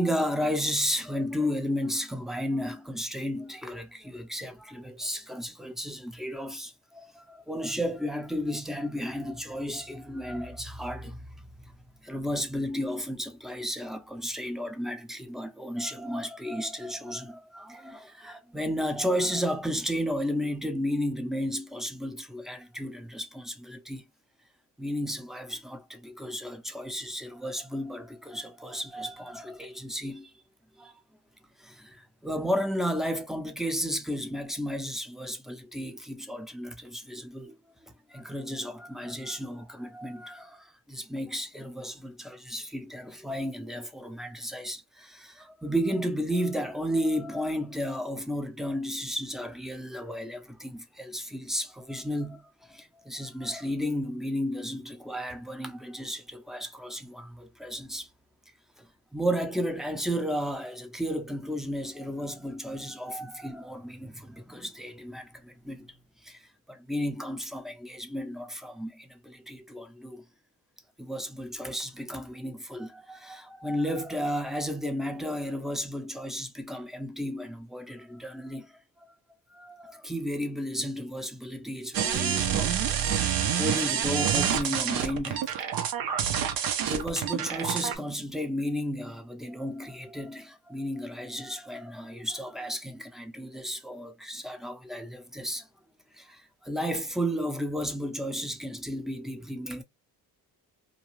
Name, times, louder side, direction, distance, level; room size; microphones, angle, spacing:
voice 1, 0.0-11.5 12.0-24.0 24.8-30.3 30.8-31.0 31.6-37.5 38.1-58.1 59.1-66.0 66.2-66.4 66.7-70.2 71.0-78.7 79.5-82.8 83.1-83.3 83.6-85.5 86.3-95.7 96.1-99.8, equal, ahead, 0.5 m, -33 dB
sound 1, 81.9-88.0, right 8 dB, 65° right, 0.6 m, -27 dB
2.6 x 2.3 x 3.0 m
cardioid pair, 100°, 37 cm